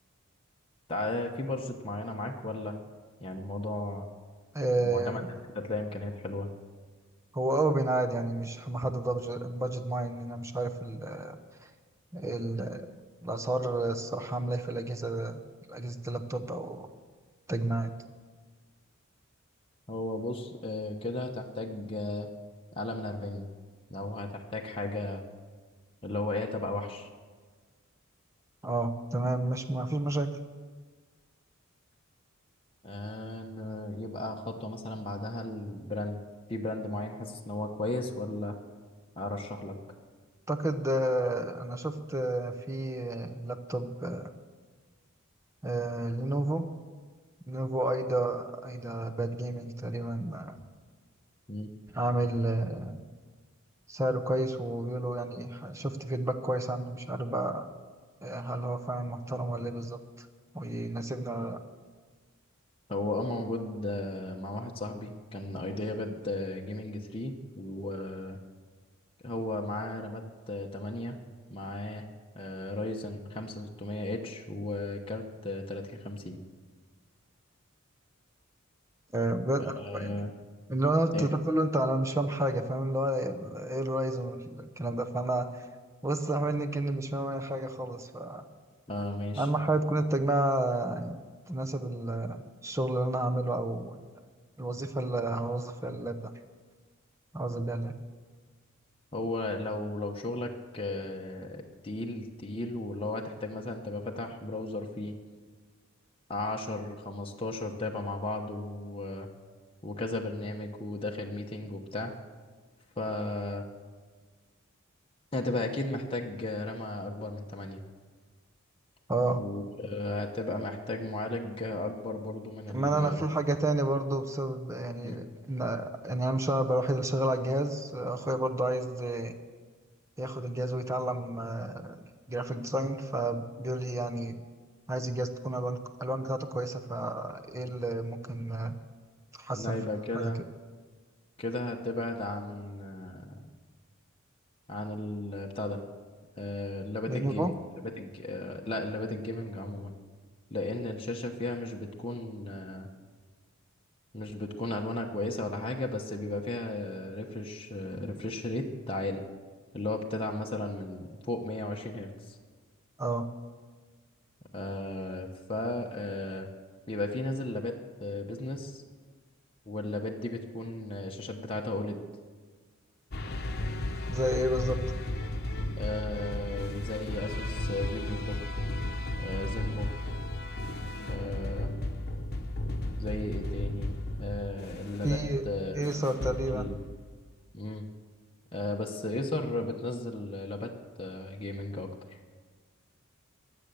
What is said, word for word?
تع- في بادجت معينة معاك ولا يعني الموضوع معتمد آه، إن انت تلاقي امكانيات حلوة؟ هو اه بينعاد يعني مش محدد بادج- بادجت معين، انا مش عارف ال ال الاسعار الصراحه عامله إيه في الاجهزه اجهزه اللابتوب او التجميعات. هو بص، آه، كده هتحتاج آه، أعلى من أربعين، لو هتحتاج حاجة اللي هو ايه تبقى وحش. اه تمام، مش ما فيش مشاكل. آه، يبقى خطوة مثلا بعدها البراند، في براند معين حاسس إن هو كويس ولا أرشح لك؟ اعتقد آه، انا شفت آه، في لابتوب آه، لينوفو لينوفو ايدا ايدا باد جيمنج تقريبا، آه، مم. عامل آه، سعره كويس، وبيقولوا يعني شفت فيدباك كويس عنه، مش عارف بقى آه، هل هو فعلا محترم ولا ايه بالظبط ويناسبنا ولا لا. هو اه موجود آه، مع واحد صاحبي كان ايديا باد جيمنج ثري، وهو معاه رامات آه، تمانية، معاه رايزن خمسة ستمية اتش وكارت آه، تلاتين خمسين. آه، بجد- آه، اللي هو قلت ده ايه كله انت، انا مش فاهم حاجه، فاهم اللي هو ايه الرايزون والكلام ده، فانا بص عاملني كأني مش فاهم اي حاجه خالص. اه فاهم ماشي. حاجه تكون التجميع تناسب ال- الشغل اللي انا هعمله، او الوظيفه اللي هوظف فيها اللاب ده، هوظف بيها اللاب. هو لو لو شغلك آه، تقيل تقيل، واللي هو هتحتاج مثلا تبقى فاتح براوزر فيه عشر خمستاشر تابع مع بعض و... وكذا برنامج وداخل ميتنج وبتاع، ف هتبقى أكيد محتاج رامة أكبر من تمانية، اه وهتبقى محتاج معالج أكبر برضو من كمان انا في ال حاجه تاني برضو بسبب يعني ان يعني انا مش انا الوحيد اللي شغال على الجهاز، اخويا برضو عايز ياخد الجهاز ويتعلم جرافيك ديزاين، فبيقول لي يعني عايز الجهاز تكون الألوان الألوان بتاعته كويسة، فإيه اللي ممكن آه، تحسن لا في يبقى حاجة كده، كده. كده هتبعد عن عن ال بتاع ده، آه، لابات لينوفو. الجيمنج، لابات الج... آه، لا لابات الجيمنج عموما، لأن الشاشة فيها مش بتكون آه، مش بتكون ألوانها كويسة ولا حاجة، بس بيبقى فيها ريفرش ريفرش ريت عالي، اللي هو بتدعم مثلا من فوق مية وعشرين هرتز. اه آه ف آه بيبقى فيه نازل لابات بيزنس، واللابات دي بتكون الشاشات بتاعتها اوليد. زي ايه بالظبط؟ آه زي اسوس فيفو بوك، آه زين بوك، آه زي ايه تاني، آه في اللابات آه ايسر تقريبا. ال... مم. آه بس ايسر بتنزل لابات آه جيمنج اكتر.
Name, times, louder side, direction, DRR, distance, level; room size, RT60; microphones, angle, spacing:
voice 1, 0.9-2.8 3.2-4.0 4.8-5.2 5.5-6.5 19.9-22.3 22.7-23.5 23.9-25.2 26.0-27.1 32.8-36.2 36.5-38.6 39.2-39.8 51.5-51.7 62.9-68.4 69.2-71.2 71.5-72.0 72.3-76.4 79.8-80.3 81.1-81.3 88.9-89.5 99.1-105.1 106.3-109.3 109.8-112.1 113.0-113.7 115.3-117.8 119.3-123.2 125.0-125.2 139.5-140.4 141.4-143.5 144.7-145.8 146.4-147.6 148.0-149.9 150.5-152.9 154.1-159.2 159.7-162.3 164.5-166.5 166.9-168.8 169.7-172.0 175.8-178.4 179.2-179.9 181.1-181.7 183.0-183.9 184.2-185.9 186.5-186.8 187.5-187.8 188.5-190.7 191.0-192.2, left 2 dB, 25° left, 1 dB, 1.0 m, -35 dB
voice 2, 4.5-5.3 7.3-11.7 12.1-12.9 13.2-15.4 15.7-16.9 17.5-17.9 28.6-30.3 40.5-44.3 45.6-46.7 47.5-50.6 51.9-53.0 53.9-57.7 58.2-60.3 60.5-61.6 79.1-80.2 80.7-85.6 86.0-88.5 89.4-94.0 94.6-96.3 97.3-98.0 119.1-119.4 122.7-129.3 130.2-134.4 134.9-138.8 139.3-139.8 140.1-140.3 147.1-147.5 163.0-163.3 174.1-174.8 185.0-185.4 185.7-186.7, right 1 dB, 15° right, 6 dB, 0.9 m, -31 dB
sound 1, 173.1-187.2, left 1 dB, 50° left, 1.1 m, -34 dB
22.0 x 7.8 x 7.0 m, 1.5 s
head